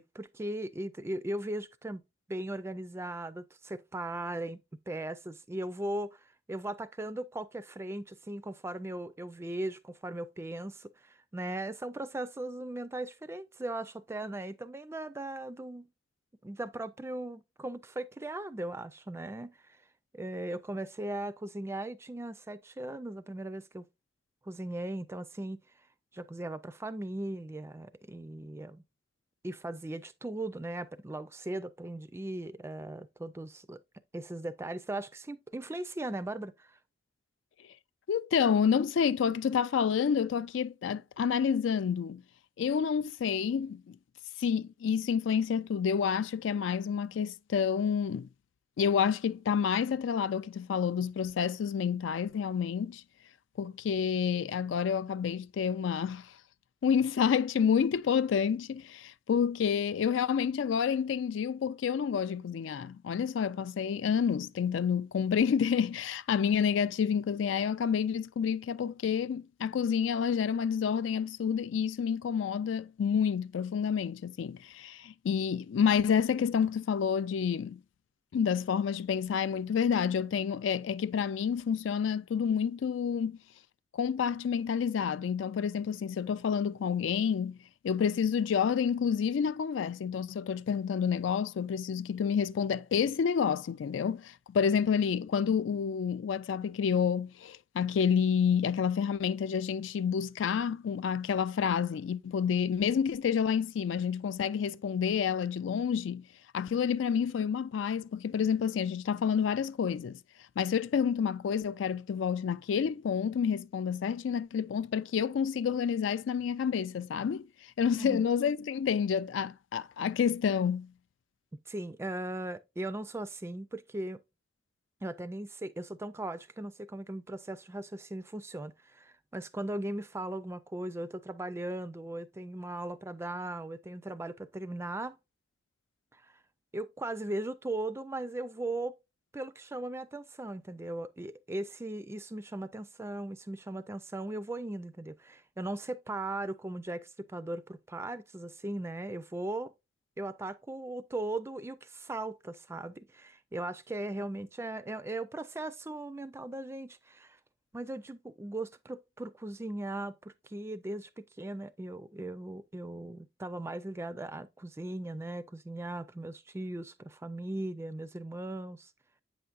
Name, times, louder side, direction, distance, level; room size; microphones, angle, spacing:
voice 1, 0.0-15.9 16.4-19.8 20.1-23.9 24.5-25.6 26.1-28.8 29.4-33.8 34.1-36.8 118.0-118.2 121.7-124.2 125.0-135.2 136.1-136.4 136.7-139.0 139.3-149.7 150.2-157.4 157.7-168.9, right 1 dB, 15° right, 0.3 m, -38 dB
voice 2, 38.1-42.2 42.6-43.8 44.4-48.3 48.8-53.0 53.6-56.3 56.8-77.8 78.3-83.4 83.9-87.6 87.8-106.2 106.5-110.2 110.6-117.5 117.8-120.9, left 7 dB, 80° left, 0.3 m, -29 dB
8.4 x 5.7 x 2.4 m
head